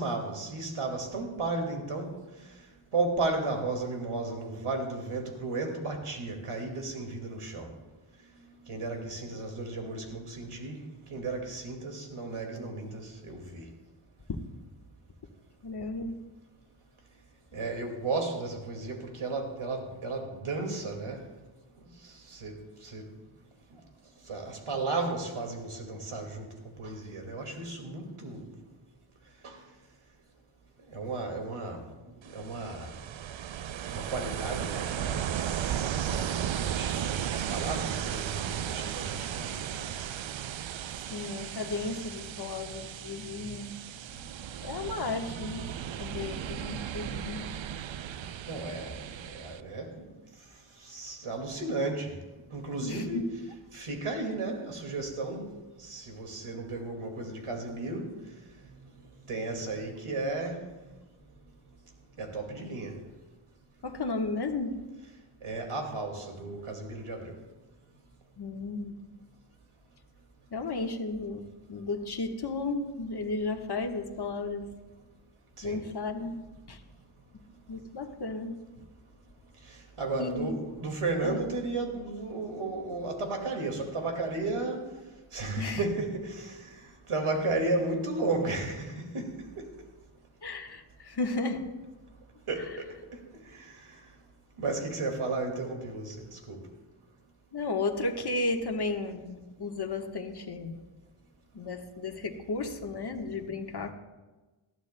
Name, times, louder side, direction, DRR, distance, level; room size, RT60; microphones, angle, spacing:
voice 1, 0.0-2.1 2.9-7.7 8.7-10.8 11.1-13.6 17.5-21.2 22.3-23.1 24.3-26.5 26.8-28.4 29.4-29.6 30.9-31.8 32.3-32.9 33.9-35.5 35.8-39.9 45.9-47.2 48.5-49.9 50.9-52.1 52.5-53.3 53.7-55.5 55.8-58.1 59.3-60.6 62.2-62.9 65.4-67.4 75.6-75.8 80.0-84.8 85.3-86.6 87.1-89.3 89.6-89.7 92.5-92.9 94.6-96.1 96.5-96.6, right 3 dB, 85° right, 2 dB, 2.2 m, -34 dB
voice 2, 15.6-16.1 41.1-43.8 44.6-47.5 52.8-53.2 63.8-64.7 68.4-68.9 70.5-74.7 75.6-76.8 77.7-78.5 80.1-80.6 81.2-81.4 85.6-85.9 90.4-91.7 97.5-100.8 101.5-103.9, left 3 dB, 50° left, 4 dB, 1.3 m, -34 dB
Ocean, 32.2-49.6, right 10 dB, 65° right, 0.5 m, -35 dB
19.5 x 13.5 x 2.2 m, 1.2 s
wide cardioid pair, 65°, 50 cm